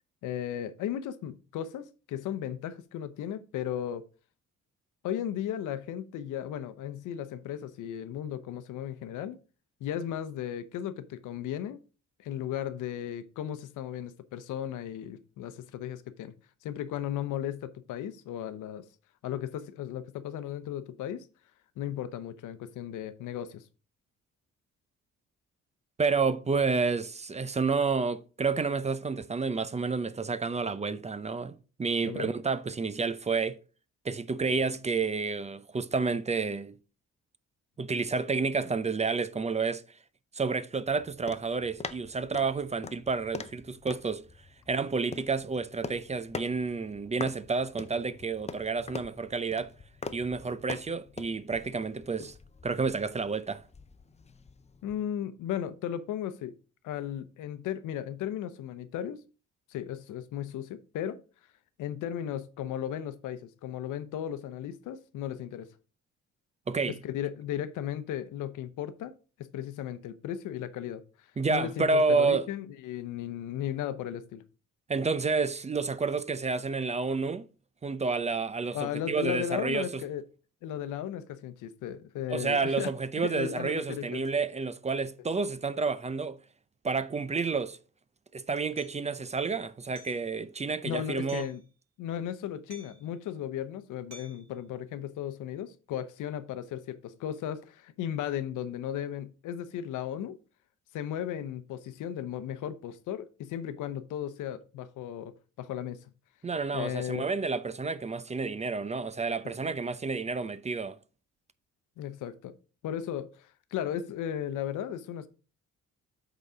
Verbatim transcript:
Eh, hay muchas m- cosas que son ventajas que uno tiene, pero hoy en día la gente ya, bueno, en sí las empresas y el mundo como se mueve en general, ya es más de qué es lo que te conviene en lugar de cómo se está moviendo esta persona y las estrategias que tiene. Siempre y cuando no moleste a tu país o a las, a lo que está, a lo que está pasando dentro de tu país, no importa mucho en cuestión de negocios. Pero pues eso no, creo que no me estás contestando y más o menos me estás sacando a la vuelta, ¿no? Mi A ver. pregunta pues inicial fue que si tú creías que justamente utilizar técnicas tan desleales como lo es sobreexplotar a tus trabajadores y usar trabajo infantil para reducir tus costos eran políticas o estrategias bien, bien aceptadas con tal de que otorgaras una mejor calidad y un mejor precio y prácticamente pues creo que me sacaste la vuelta. Mm, bueno, te lo pongo así. Al, en ter- mira, en términos humanitarios, sí, es, es muy sucio, pero en términos como lo ven los países, como lo ven todos los analistas, no les interesa. Ok, Es que dire- directamente lo que importa es precisamente el precio y la calidad. No ya, les importa el pero origen y ni, ni nada por el estilo. entonces los acuerdos que se hacen en la ONU junto a, la- a los Ah, lo, objetivos de lo de la desarrollo, ONU es que, sos- lo de la ONU es casi un chiste. o Eh, sea, los sí, objetivos de a, a lo desarrollo que te refieres. sostenible en los cuales todos están trabajando para cumplirlos. ¿Está bien que China se salga? O sea, que China que ya No, no, es firmó. que no, no es solo China. Muchos gobiernos, eh, en- por, por ejemplo Estados Unidos, coacciona para hacer ciertas cosas, invaden donde no deben. Es decir, la ONU se mueve en posición del mo- mejor postor y siempre y cuando todo sea bajo, bajo la mesa. No, no, no, o sea, se Eh, mueven de la persona que más tiene dinero, ¿no? O sea, de la persona que más tiene dinero metido. exacto. Por eso, claro, es, eh, la verdad es una.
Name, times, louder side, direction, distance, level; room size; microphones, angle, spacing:
voice 1, 0.2-4.0 5.0-9.4 9.8-11.8 12.2-16.3 16.6-18.9 19.2-21.3 21.8-23.6 32.0-32.3 54.8-56.5 56.8-59.2 59.7-61.2 61.8-65.7 66.8-69.1 69.4-74.4 78.7-80.2 80.6-82.9 83.2-84.2 90.8-91.6 92.0-100.4 100.9-106.0 106.7-107.3 109.6-109.7 112.0-112.6 112.8-115.3, left 10 dB, 85° left, 0.8 m, -36 dB
voice 2, 26.0-33.6 34.0-36.8 37.8-39.8 40.3-44.2 44.7-49.7 50.1-52.3 52.6-53.6 66.7-67.0 71.4-72.5 74.9-77.5 77.8-80.0 82.3-86.4 86.8-87.8 88.3-91.4 106.4-111.0, right 4 dB, 20° right, 0.6 m, -30 dB
sound 1, 40.9-55.0, left 4 dB, 20° left, 0.6 m, -44 dB
Hammer, 88.8-89.0 90.0-90.3 91.3-91.6 92.7-93.1 94.1-94.5, right 2 dB, 60° right, 1.9 m, -51 dB
8.1 x 4.1 x 4.9 m
cardioid pair, 90°, 30 cm